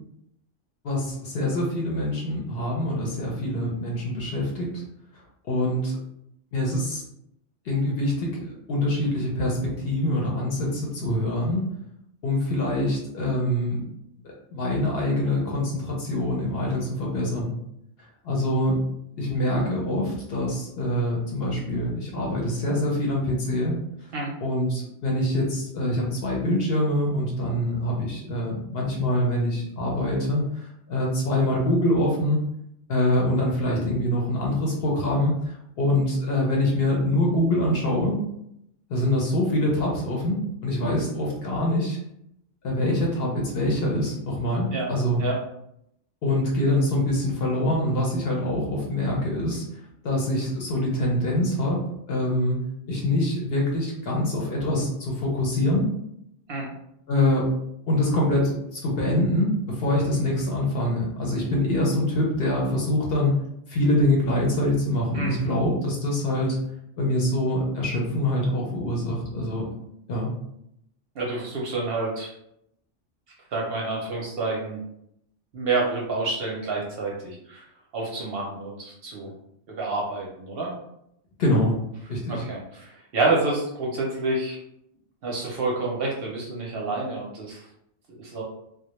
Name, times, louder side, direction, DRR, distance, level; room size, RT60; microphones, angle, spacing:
voice 1, 0.8-4.8 5.4-6.0 6.5-7.0 7.7-8.4 8.7-11.6 12.2-13.8 14.5-17.5 18.2-18.8 19.2-23.8 24.4-32.4 32.9-38.2 38.9-42.0 42.6-45.2 46.2-49.6 50.0-51.8 52.1-55.9 57.1-57.6 57.9-63.4 63.7-66.6 67.0-69.6 70.1-70.3 81.4-81.8 82.1-82.4, left 1 dB, 60° left, -2 dB, 0.8 m, -24 dB
voice 2, 71.2-72.3 73.5-74.8 75.5-77.7 77.9-79.3 79.7-80.7 82.3-84.6 85.2-87.6 88.1-88.4, right 3 dB, 65° right, -2 dB, 0.7 m, -28 dB
2.2 x 2.1 x 2.9 m, 0.76 s
omnidirectional pair, 1.3 m